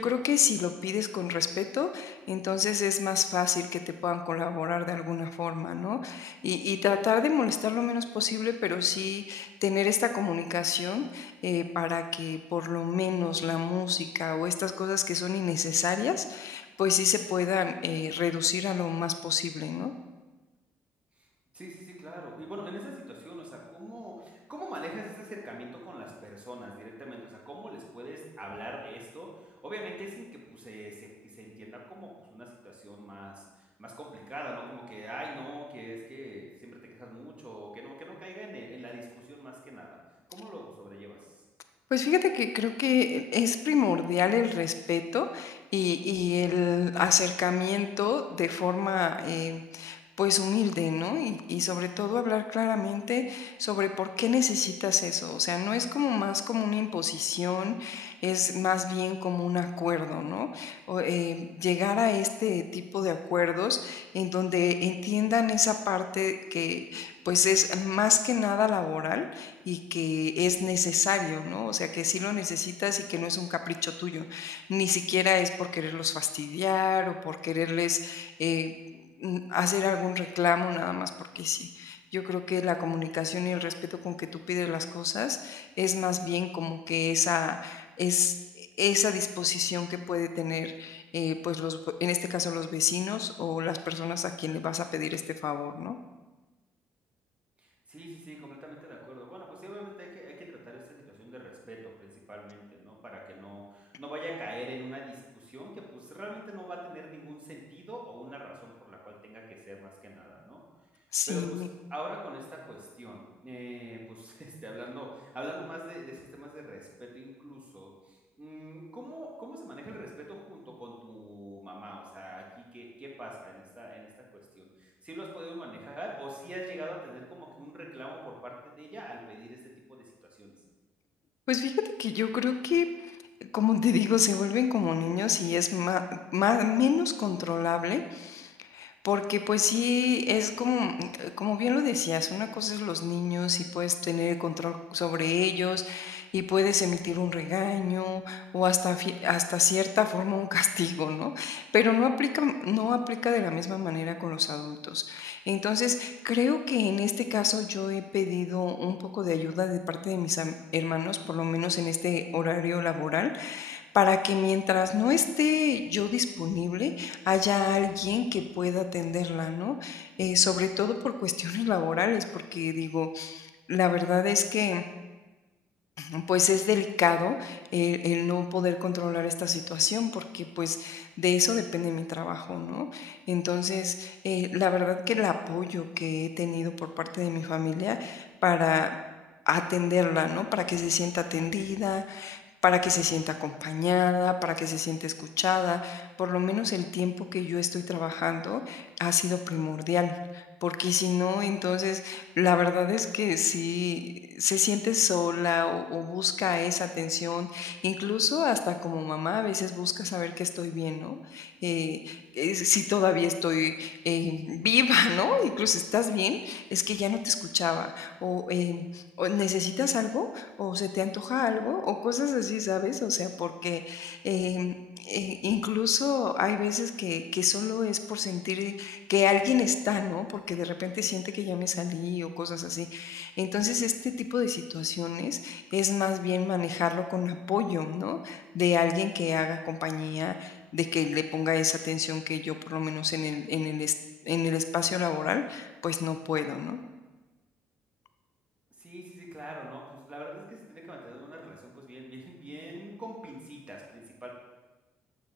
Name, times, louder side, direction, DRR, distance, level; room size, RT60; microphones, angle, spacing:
voice 1, 0.0-19.9 41.9-78.7 79.2-96.0 111.1-111.7 131.5-131.7 132.0-136.0 136.3-174.9 176.0-188.9 189.5-204.1 204.3-243.9 244.2-246.8, left 8 dB, 65° left, 11 dB, 0.3 m, -28 dB
voice 2, 21.5-40.0 40.3-41.4 97.6-110.6 110.9-124.1 124.6-129.6 129.9-130.0 130.4-130.5 248.8-254.3, equal, 20° right, -1 dB, 1.7 m, -44 dB
7.4 x 4.7 x 3.6 m, 1.2 s
supercardioid pair, 55°, 6 cm